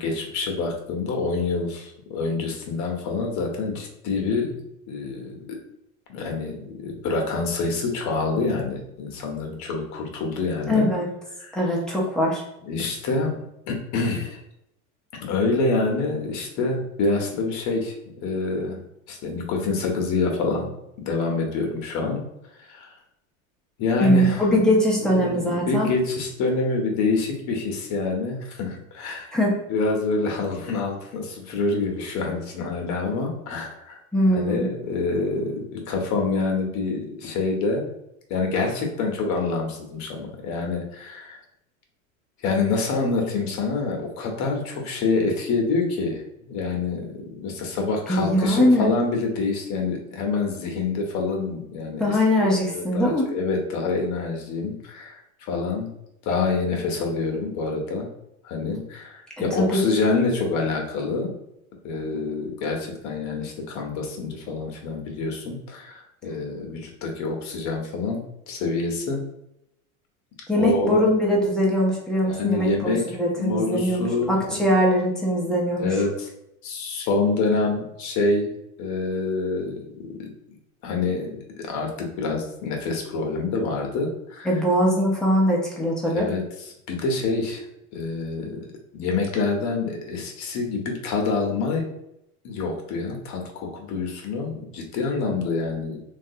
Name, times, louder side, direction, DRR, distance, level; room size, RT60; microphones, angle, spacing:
voice 1, 0.0-5.6 6.1-10.9 11.4-11.6 12.7-13.3 13.7-14.4 15.3-17.9 18.2-18.8 19.1-20.7 21.0-22.2 22.5-22.9 23.8-24.4 25.0-29.4 29.7-34.0 34.3-37.9 38.3-41.4 42.4-55.9 56.2-58.1 58.4-61.3 61.8-69.2 70.6-71.0 72.2-74.6 75.8-76.3 76.6-79.8 80.2-80.3 80.8-84.5 86.1-86.4 86.9-87.6 87.9-91.8 92.4-96.0, left 3 dB, 40° left, 2 dB, 0.9 m, -26 dB
voice 2, 10.7-11.1 11.5-12.4 24.0-25.9 29.3-29.5 34.1-34.7 48.1-48.9 52.0-53.3 59.6-59.8 70.5-75.9 84.4-86.3, equal, ahead, -4 dB, 0.5 m, -21 dB
3.1 x 2.4 x 2.7 m, 0.81 s
supercardioid pair, 120°, 43 cm